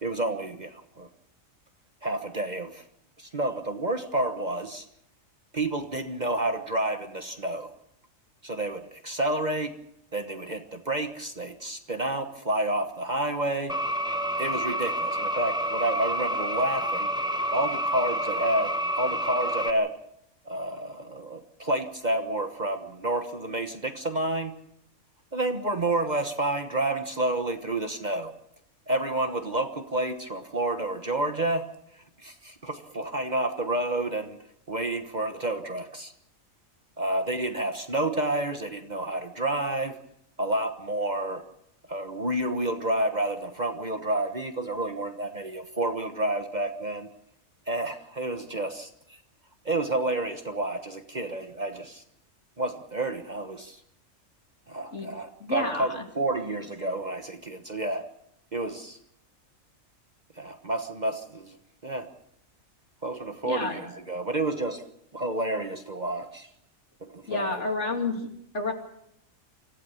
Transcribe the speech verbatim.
it was only, you know, half a day of snow. But the worst part was people didn't know how to drive in the snow. So they would accelerate, then they would hit the brakes, they'd spin out, fly off the highway. It was ridiculous. And in fact, when I, I remember laughing, all the cars that had, all the cars that had uh, plates that were from north of the Mason-Dixon line, they were more or less fine driving slowly through the snow. Everyone with local plates from Florida or Georgia was flying off the road and waiting for the tow trucks. Uh, they didn't have snow tires, they didn't know how to drive, a lot more uh, rear-wheel drive rather than front-wheel drive vehicles. There really weren't that many four-wheel drives back then. And it was just, it was hilarious to watch. As a kid, I, I just wasn't thirty now. It was, oh God, yeah. forty years ago when I say kid. So yeah, it was, yeah, must, must, yeah, closer to forty yeah. years ago. But it was just hilarious to watch. Yeah, around around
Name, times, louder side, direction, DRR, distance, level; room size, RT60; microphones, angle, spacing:
voice 1, 0.0-1.1 2.0-2.8 3.2-4.8 5.5-7.7 8.4-9.8 10.1-13.7 14.4-17.1 17.5-19.9 20.4-24.5 25.3-28.3 28.9-31.7 32.2-34.4 34.7-36.1 37.0-40.0 40.4-41.4 41.9-47.1 47.7-48.9 49.6-52.0 52.6-53.8 54.7-58.0 58.5-59.0 60.4-61.6 61.8-62.1 63.0-64.8 65.1-66.5 67.0-67.7, right 2 dB, 35° right, 7 dB, 1.3 m, -29 dB
sound 1, 13.7-19.7, equal, 5° right, 1.0 m, -29 dB
voice 2, 55.4-56.0 63.5-63.9 67.2-68.7, left 3 dB, 60° left, 3 dB, 3.1 m, -30 dB
25.0 x 15.5 x 7.0 m, 0.76 s
omnidirectional pair, 1.4 m